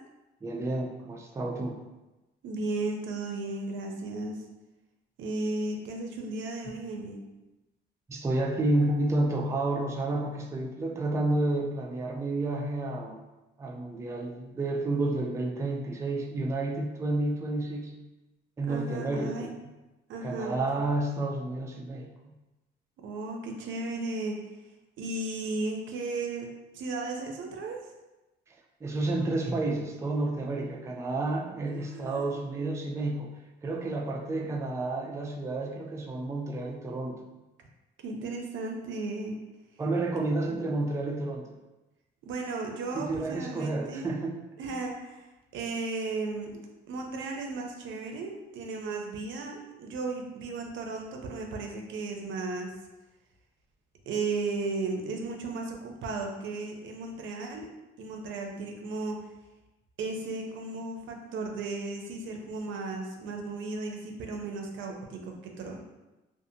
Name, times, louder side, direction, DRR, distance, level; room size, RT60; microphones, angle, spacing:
voice 1, 0.4-1.8 8.1-13.2 13.6-17.9 18.6-19.6 20.2-22.3 28.8-33.3 33.6-37.2 39.8-41.6 42.9-44.4, right 2 dB, 15° right, 0 dB, 0.3 m, -30 dB
voice 2, 2.4-4.4 5.2-7.2 18.7-19.5 20.1-20.8 23.0-24.4 25.0-27.8 31.7-32.3 38.0-39.4 40.5-40.8 42.2-44.1 44.6-46.6 46.9-52.7 54.1-57.7 58.0-59.2 60.0-65.8, right 3 dB, 75° right, 2 dB, 0.5 m, -35 dB
2.5 x 2.5 x 2.6 m, 1.1 s
cardioid pair, 90°, 20 cm